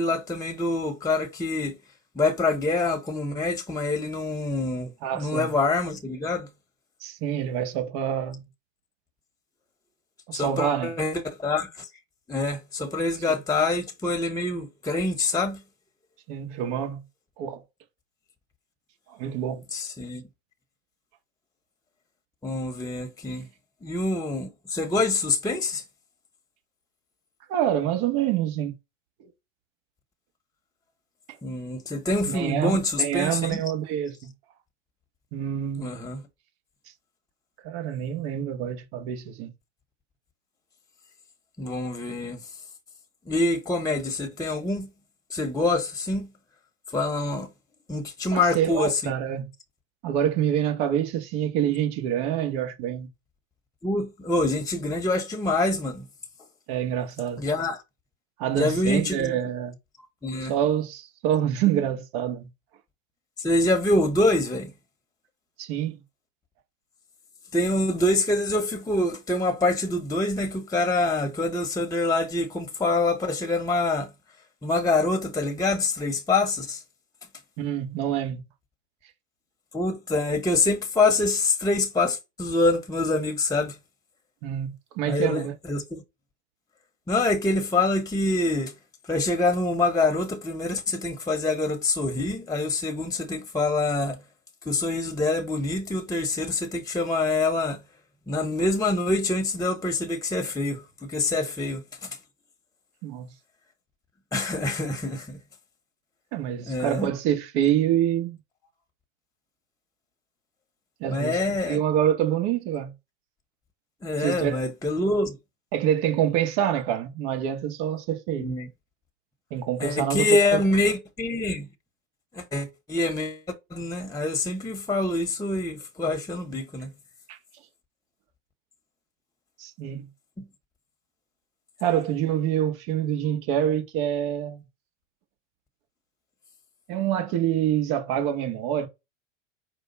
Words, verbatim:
lá também do cara que vai pra guerra como médico, mas ele não, Ah, não sim. leva arma, tá ligado? Sim, ele vai só pra, pra Só pra salvar, né? resgatar. É, só pra resgatar e, tipo, ele é meio crente, sabe? Sim, filmão. Porra, muito bom. Sim. Vamos ver aqui. E o. Você gosta de suspense? Cara, mais ou menos, sim. Hum, você tem um filme Nem bom amo, de nem suspense amo, nem aí? odeio, assim. Hum, Aham. cara, nem lembro agora de cabeça, assim. Vamos ver. E comédia, você tem algum que você gosta, assim? Fala um um que te Ah, sei marcou, lá, assim. cara. Agora que me vem na cabeça, assim, aquele Gente Grande, eu acho bem Put- Ô, Gente Grande eu acho demais, mano. é, engraçado. Já, Adam já viu Gente. Sandler, é, só os, só os engraçados. Você já viu o dois, velho? Sim, Tem o dois que às vezes eu fico. Tem uma parte do dois, né? Que o cara. Que o Adam Sandler lá de como fala pra chegar numa. Numa garota, tá ligado? Os três passos. hum, não lembro. Puta, é que eu sempre faço esses três passos zoando pros meus amigos, sabe? Hum, como é Aí que é, eu, né? eu- Não, é que ele fala que pra chegar numa garota, primeiro você tem que fazer a garota sorrir, aí o segundo você tem que falar que o sorriso dela é bonito, e o terceiro você tem que chamar ela na mesma noite antes dela perceber que você é feio, porque você é feio. Nossa. É, mas o cara pode ser feio e, e às Mas vezes conseguir é, uma garota bonita, cara. Vocês é, vai pelo. É que daí tem que compensar, né, cara? Não adianta só ser feio, né? Tem que É compensar nas que outras é coisas. meio que. E é meio, né? Aí eu sempre falo isso e fico rachando o bico, né? Sim. Cara, outro dia eu vi o filme do Jim Carrey que é. É um lá que eles apagam a memória.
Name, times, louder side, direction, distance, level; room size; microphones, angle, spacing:
voice 1, 0.0-1.8 2.1-6.5 10.3-11.9 12.3-15.6 19.7-20.2 22.4-23.5 23.8-25.8 31.4-33.6 35.8-36.2 41.6-42.4 43.3-44.9 45.3-46.3 46.9-47.5 47.9-49.1 53.8-56.0 57.4-57.8 58.5-59.3 60.2-60.5 63.4-64.7 67.5-74.1 74.6-76.8 79.7-83.7 85.0-86.0 87.1-88.7 89.1-94.2 94.6-97.8 98.3-102.1 104.3-105.4 106.7-107.1 111.1-111.8 114.0-115.4 118.4-118.7 119.8-121.7 122.3-123.4 123.7-126.9 130.4-130.5, left 2 dB, 10° left, 1.0 m, -25 dB
voice 2, 5.0-5.5 7.0-8.4 10.3-10.9 13.3-13.4 16.3-17.0 17.4-17.6 19.1-19.6 27.5-28.7 32.3-34.3 35.3-35.9 37.6-39.5 48.3-49.5 50.0-53.1 56.7-57.4 58.4-59.8 60.4-62.5 65.6-66.0 77.6-78.4 84.4-85.5 103.0-103.3 106.3-108.4 111.0-112.9 114.2-114.6 115.7-118.6 119.5-120.6 127.3-127.4 129.6-130.1 131.8-134.6 136.9-138.9, right 10 dB, 55° right, 1.4 m, -26 dB
5.0 x 2.3 x 4.2 m
hypercardioid pair, 95°, 39 cm